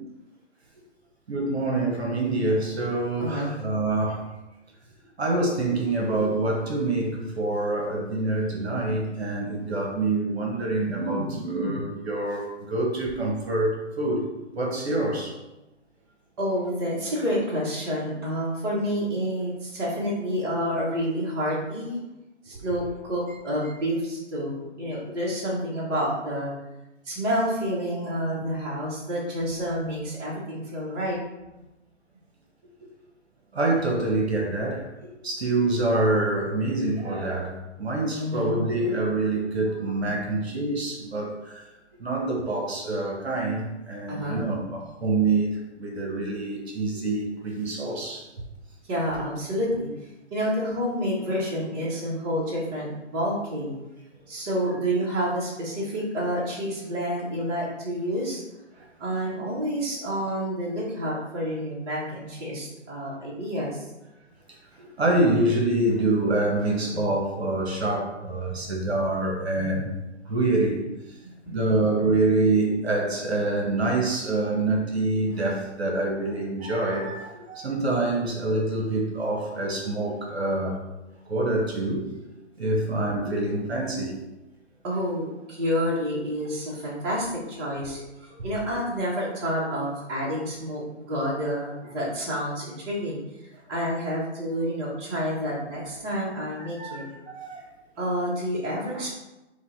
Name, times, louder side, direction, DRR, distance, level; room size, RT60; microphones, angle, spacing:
voice 1, 1.3-4.2 5.2-14.3 14.6-15.3 33.5-34.8 35.2-41.6 42.0-48.2 64.8-69.9 70.3-70.8 71.5-80.8 81.3-82.1 82.6-84.1 96.6-97.7, right 2 dB, 60° right, 0 dB, 1.2 m, -26 dB
voice 2, 3.2-3.5 14.9-15.1 16.4-22.0 22.4-26.5 27.0-31.2 38.2-38.6 40.0-40.1 44.1-44.4 48.9-49.9 50.3-53.7 54.3-58.4 59.0-63.9 66.9-67.0 68.5-68.6 71.5-71.6 84.8-88.0 88.4-93.2 93.7-97.0 98.0-99.1, equal, 20° right, -6 dB, 1.1 m, -29 dB
5.3 x 2.3 x 3.9 m, 0.99 s
figure-of-eight pair, 140°, 36 cm